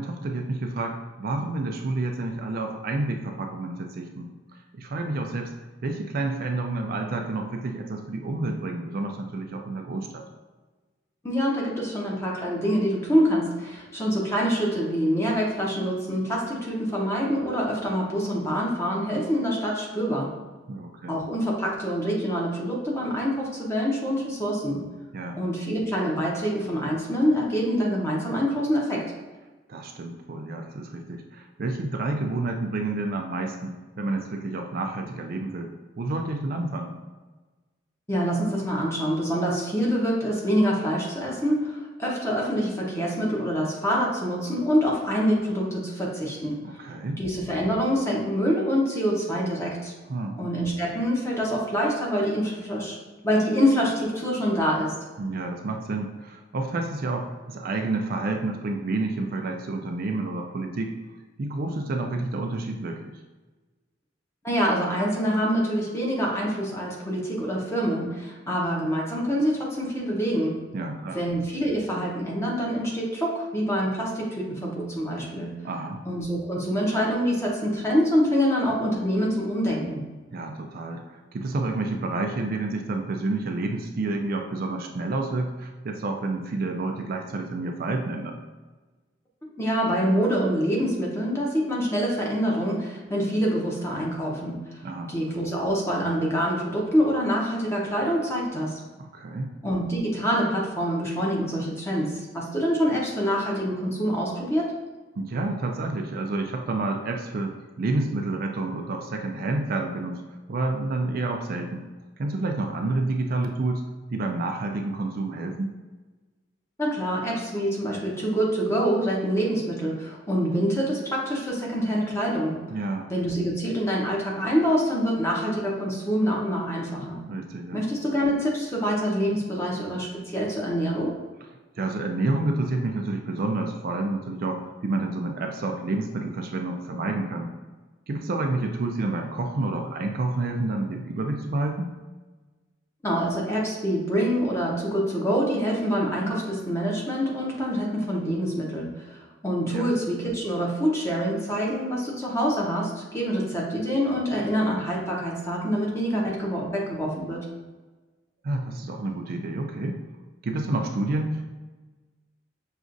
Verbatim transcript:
Tochter, die hat mich gefragt, warum in der Schule jetzt eigentlich alle auf Einwegverpackungen verzichten. Ich frage mich auch selbst, welche kleinen Veränderungen im Alltag denn auch wirklich etwas für die Umwelt bringen, besonders natürlich auch in der Großstadt. Ja, da gibt es schon ein paar kleine Dinge, die du tun kannst. Schon so kleine Schritte wie Mehrwegflaschen nutzen, Plastiktüten vermeiden oder öfter mal Bus und Bahn fahren helfen in der Stadt spürbar. Ja, okay. Auch unverpackte und regionale Produkte beim Einkauf zu wählen schont Ressourcen. Ja, Und viele kleine Beiträge von Einzelnen ergeben dann gemeinsam einen großen Effekt. das stimmt wohl, ja, das ist richtig. Welche drei Gewohnheiten bringen denn am meisten, wenn man jetzt wirklich auch nachhaltiger leben will? Wo sollte ich denn anfangen? Ja, lass uns das mal anschauen. Besonders viel bewirkt es, weniger Fleisch zu essen, öfter öffentliche Verkehrsmittel oder das Fahrrad zu nutzen und auf Einwegprodukte zu verzichten. Okay. Diese Veränderungen senken Müll und C O zwei direkt. Hm. Und in Städten fällt das oft leichter, weil die, Infrastruktur, weil die Infrastruktur schon da ist. Ja, das macht Sinn. Oft heißt es ja auch, das eigene Verhalten, das bringt wenig im Vergleich zu Unternehmen oder Politik. Wie groß ist denn auch wirklich der Unterschied wirklich? Naja, also Einzelne haben natürlich weniger Einfluss als Politik oder Firmen, aber gemeinsam können sie trotzdem viel bewegen. Ja, klar. Wenn viele ihr Verhalten ändern, dann entsteht Druck, wie beim Plastiktütenverbot zum Beispiel. Aha. Und so Konsumentscheidungen, die setzen Trends und bringen dann auch Unternehmen zum Umdenken. Ja, total. Gibt es auch irgendwelche Bereiche, in denen sich dann persönlicher Lebensstil irgendwie auch besonders schnell auswirkt? Jetzt auch, wenn viele Leute gleichzeitig dann ihr Verhalten ändern. Ja, bei Mode und Lebensmitteln, da sieht man schnelle Veränderungen, wenn viele bewusster einkaufen. Aha, Die große Auswahl an veganen Produkten oder nachhaltiger Kleidung zeigt das. okay. Und digitale Plattformen beschleunigen solche Trends. Hast du denn schon Apps für nachhaltigen Konsum ausprobiert? Ja, tatsächlich. Also ich habe da mal Apps für Lebensmittelrettung und auch Secondhand-Kleidung genutzt, aber dann eher auch selten. Kennst du vielleicht noch andere digitale Tools, die beim nachhaltigen Konsum helfen? Na klar, Apps wie zum Beispiel Too Good To Go retten Lebensmittel und Vinted ist praktisch für Secondhand-Kleidung. Ja, Wenn du sie gezielt in deinen Alltag einbaust, dann wird nachhaltiger Konsum nach und nach einfacher. richtig, ja. Möchtest du gerne Tipps für weitere Lebensbereiche oder speziell zur Ernährung? Ja, also Ernährung interessiert mich natürlich besonders, vor allem natürlich auch, wie man denn so mit Apps auch Lebensmittelverschwendung vermeiden kann. Gibt es auch irgendwelche Tools, die dann beim Kochen oder auch Einkaufen helfen, dann den Überblick zu behalten? Genau, also Apps wie Bring oder Too Good To Go, die helfen beim Einkaufslistenmanagement und beim Retten von Lebensmitteln. Und Ja, Tools wie Kitchen oder Foodsharing zeigen, was du zu Hause hast, geben Rezeptideen und erinnern an Haltbarkeitsdaten, damit weniger weggewor- weggeworfen wird. ja, das ist auch eine gute Idee, okay. Gibt es dann auch Studien,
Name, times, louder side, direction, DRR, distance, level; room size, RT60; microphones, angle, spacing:
voice 1, 0.0-4.3 4.7-5.5 5.8-10.3 20.7-21.2 25.1-25.4 29.7-35.7 36.0-37.0 46.6-47.2 50.1-50.4 55.2-61.0 61.4-63.2 70.7-71.2 75.6-76.0 80.3-88.4 94.8-95.1 99.0-99.5 105.2-110.2 110.5-111.9 112.2-113.8 114.1-115.7 122.7-123.1 127.3-127.9 131.8-137.5 138.1-141.9 149.6-149.9 158.4-160.0 160.4-161.4, right 2 dB, 55° right, 3 dB, 0.4 m, -29 dB
voice 2, 11.2-20.3 21.1-24.8 25.4-29.0 38.1-46.6 47.2-49.9 50.4-53.0 53.2-54.9 64.4-70.5 71.1-75.5 76.1-80.0 89.6-94.6 95.1-98.8 99.6-104.7 116.8-122.6 123.1-127.2 127.7-131.2 143.0-149.2 149.4-157.4, equal, 15° left, -3 dB, 0.8 m, -26 dB
6.0 x 2.4 x 2.6 m, 1.3 s
head